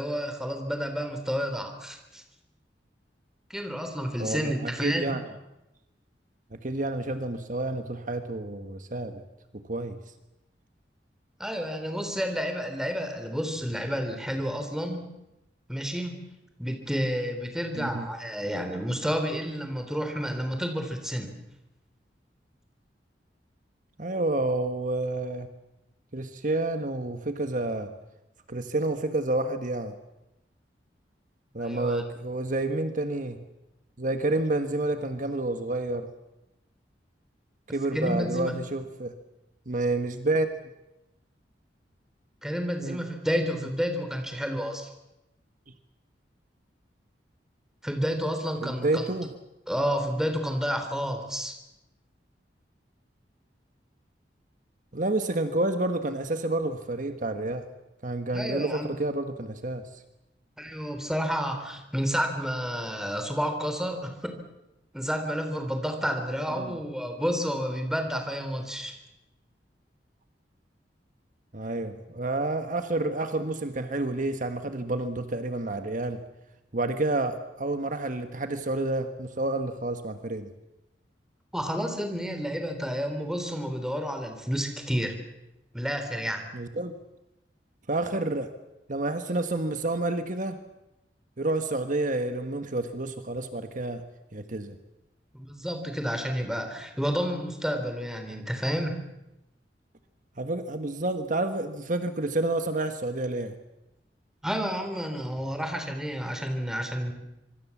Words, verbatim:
هو خلاص بدأ بقى مستواه يضعف. كبر اصلا في هو السن، انت اكيد فاهم. يعني، اكيد يعني مش هيفضل مستواه يعني طول حياته ثابت وكويس. ايوه يعني بص، هي اللعيبه اللعيبه بص اللعيبه الحلوه اصلا ماشي، بت بترجع مم. آه، يعني مستواه بيقل لما تروح لما تكبر في السن. ايوه، وكريستيانو وفي كذا، في كريستيانو وفي كذا واحد يعني. لما ايوه هو زي مين تاني؟ زي كريم بنزيما، ده كان جامد وهو صغير، بس كبر كريم بقى دلوقتي بنزيما شوف. ما مش بات. كريم بنزيما في بدايته في بدايته ما كانش حلو اصلا. في بدايته اصلا في كان كان بدايته. اه في بدايته كان ضايع خالص. لا بس كان كويس برضه، كان اساسي برضه في الفريق بتاع الريال، كان كان ايوه جاله يا فتره عم، كده برضه كان اساسي. ايوه بصراحه من ساعه ما صباعه اتكسر من ساعه ما لف بالضغط على دراعه، مم. بص هو بيبدع في اي ماتش. ايوه، آه، اخر اخر موسم كان حلو ليه ساعه ما خد البالون دور تقريبا مع الريال. وبعد كده اول ما راح الاتحاد السعودي ده مستواه قل خالص مع الفريق ده. ما خلاص يا ابني، هي اللعيبه تا- هم بص هم بيدوروا على الفلوس الكتير من الاخر يعني. بالظبط. في اخر لما يحس نفسهم مستواهم قل كده، يروحوا السعوديه يلم لهم شويه فلوس وخلاص، وبعد كده يعتزل. بالظبط كده، عشان يبقى يبقى ضامن مستقبله يعني، انت فاهم. على فكرة- بالظبط، انت عارف فاكر كريستيانو ده اصلا رايح السعوديه ليه؟ ايوه يا عم، انا هو راح عشان ايه؟ عشان عشان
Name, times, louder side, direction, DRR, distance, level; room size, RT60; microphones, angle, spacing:
voice 1, 0.0-2.2 3.5-5.1 11.4-15.1 15.7-16.2 16.6-21.4 31.6-32.0 37.9-38.5 42.4-44.9 47.8-49.0 49.7-51.5 58.3-58.9 60.6-64.3 64.9-68.9 81.5-85.2 85.7-86.5 95.3-98.9 104.4-107.1, equal, 5° right, 5 dB, 3.7 m, -30 dB
voice 2, 4.2-5.2 6.5-9.2 9.5-10.0 17.7-18.1 24.0-25.5 26.1-27.9 28.5-29.9 31.5-33.4 34.0-36.1 37.7-39.1 39.7-40.5 42.8-43.0 48.6-49.3 54.9-57.7 58.0-60.0 66.5-66.8 71.5-76.2 76.7-80.5 86.5-86.9 87.9-88.5 88.9-90.6 91.4-94.0 94.3-94.8 100.4-103.5, right 2 dB, 50° right, 8 dB, 1.5 m, -29 dB
26.0 x 24.5 x 7.3 m, 0.92 s
head